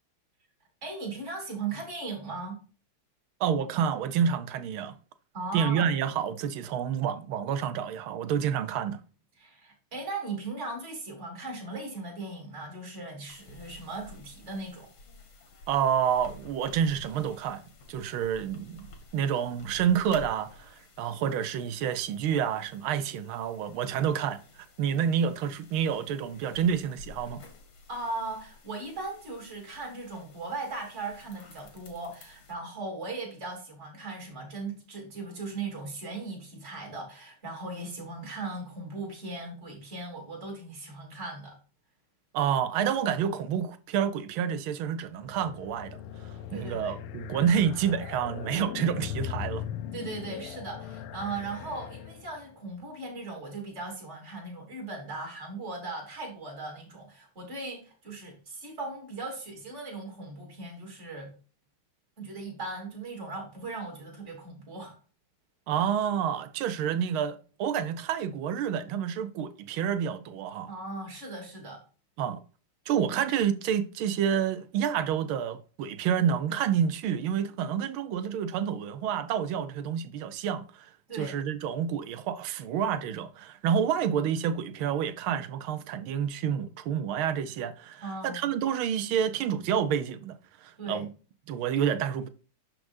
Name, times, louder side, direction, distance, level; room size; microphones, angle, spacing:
voice 1, 0.8-2.6 5.3-5.9 9.4-14.9 27.9-41.6 46.5-47.0 49.9-61.3 62.2-65.0 70.7-71.8 81.1-81.4 88.0-88.6 90.8-91.1, right 3 dB, 30° right, 3.3 m, -38 dB
voice 2, 3.4-4.9 5.5-9.0 15.7-17.6 17.9-18.9 19.1-24.4 24.8-27.4 42.3-46.0 46.5-49.6 65.7-70.7 72.2-72.4 72.9-90.3 90.6-91.1 91.5-92.3, right 8 dB, 75° right, 1.5 m, -29 dB
sound 1, 13.3-32.5, left 2 dB, 60° left, 2.2 m, -52 dB
sound 2, 45.1-52.5, left 9 dB, 85° left, 1.6 m, -39 dB
12.0 x 5.0 x 2.6 m
omnidirectional pair, 2.4 m